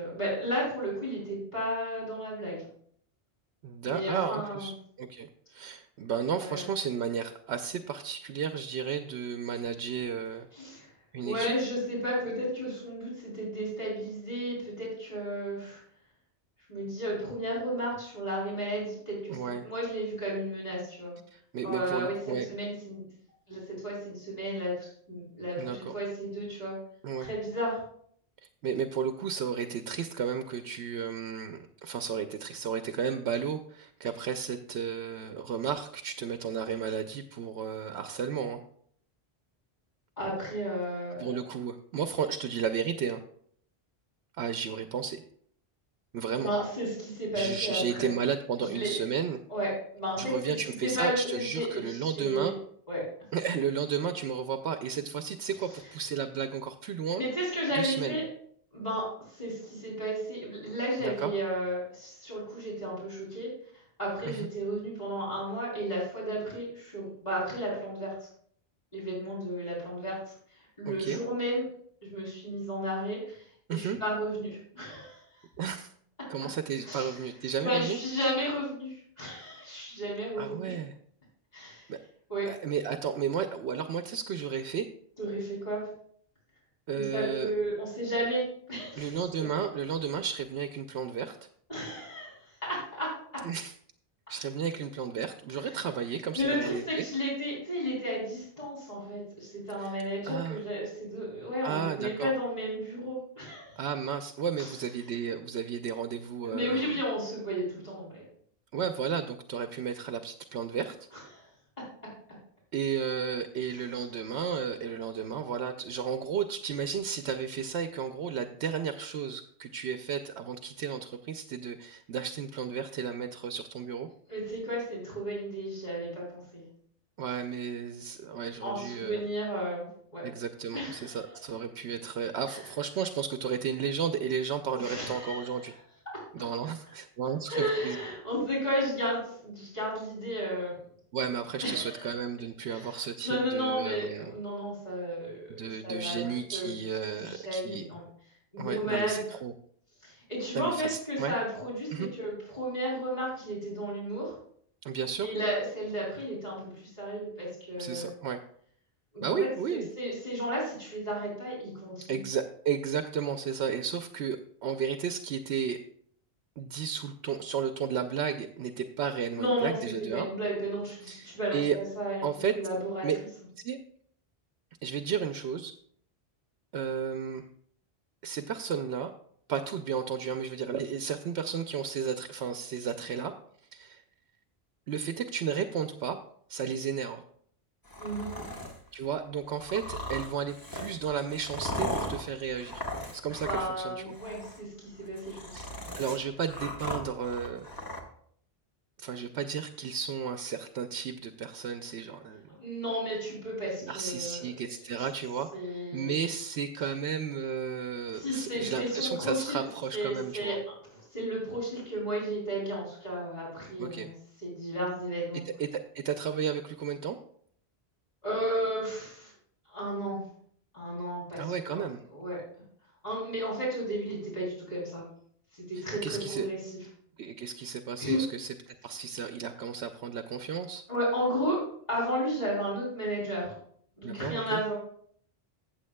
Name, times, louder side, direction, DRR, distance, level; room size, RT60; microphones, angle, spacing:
voice 1, 0.0-2.6 3.8-4.7 6.4-6.6 10.5-10.9 11.2-15.8 16.7-21.2 21.6-23.0 23.5-26.8 27.2-27.8 40.2-41.4 46.4-48.1 48.6-48.9 49.5-50.6 50.8-52.5 52.9-53.0 57.2-58.2 58.7-63.5 64.0-68.1 68.9-71.6 72.0-73.5 73.7-75.4 76.9-77.1 77.6-80.7 81.5-81.9 82.3-82.5 85.2-85.8 86.9-89.5 91.7-93.4 96.3-103.8 104.6-104.8 106.5-108.2 111.3-111.5 124.3-126.6 128.6-129.9 130.1-130.3 130.7-131.4 132.5-132.6 134.7-135.7 137.5-140.8 141.6-142.0 142.7-146.2 146.5-146.7 147.1-148.0 148.5-149.2 150.0-154.3 155.2-158.1 159.1-162.2 169.4-169.8 170.1-172.2 172.6-173.1 188.0-188.3 193.5-195.7 202.6-204.5 205.5-206.1 208.1-209.6 209.9-210.6 210.9-214.1 214.4-215.4 218.2-219.3 219.7-220.2 220.7-221.8 222.1-222.4 223.0-225.0 225.5-226.7 228.0-228.2 230.9-231.6 231.9-233.5 234.0-234.7, right 1 dB, 40° left, -5 dB, 3.5 m, -33 dB
voice 2, 3.6-4.7 5.0-10.5 11.1-11.5 19.3-19.7 21.3-22.5 25.6-25.9 27.0-27.3 28.6-38.6 41.2-43.2 44.4-45.2 46.1-46.5 47.3-49.4 50.2-52.5 53.3-57.2 57.7-58.2 61.0-61.3 64.2-64.5 70.9-71.2 73.7-74.0 75.6-75.9 76.3-78.0 80.4-80.9 81.9-82.0 82.5-84.9 86.9-87.5 89.0-91.4 93.4-93.7 94.3-97.0 99.8-99.9 100.2-100.6 101.6-102.3 103.8-107.0 108.7-111.0 112.7-124.1 127.2-129.2 130.2-135.7 136.3-138.0 141.1-144.3 145.5-147.8 148.6-149.5 150.5-151.3 151.9-152.1 154.8-155.3 157.8-158.4 159.2-159.9 162.1-165.8 166.6-170.3 171.1-171.8 172.2-172.5 173.0-173.2 173.6-173.8 174.8-175.7 176.7-177.5 178.2-179.1 179.5-183.3 183.7-184.0 184.9-186.2 186.5-187.2 188.9-192.8 193.1-194.1 195.5-197.7 199.0-202.4 203.8-210.6 213.8-214.1 215.4-217.2 221.4-222.0 225.7-226.5 227.2-230.8 234.0-234.6, right 7 dB, 90° right, 8 dB, 0.9 m, -33 dB
sound 1, 187.9-188.8 189.6-193.9 194.1-194.6 195.0-198.0, left 1 dB, 20° left, 1.0 m, -37 dB
14.5 x 7.9 x 2.2 m, 0.63 s
omnidirectional pair, 1.1 m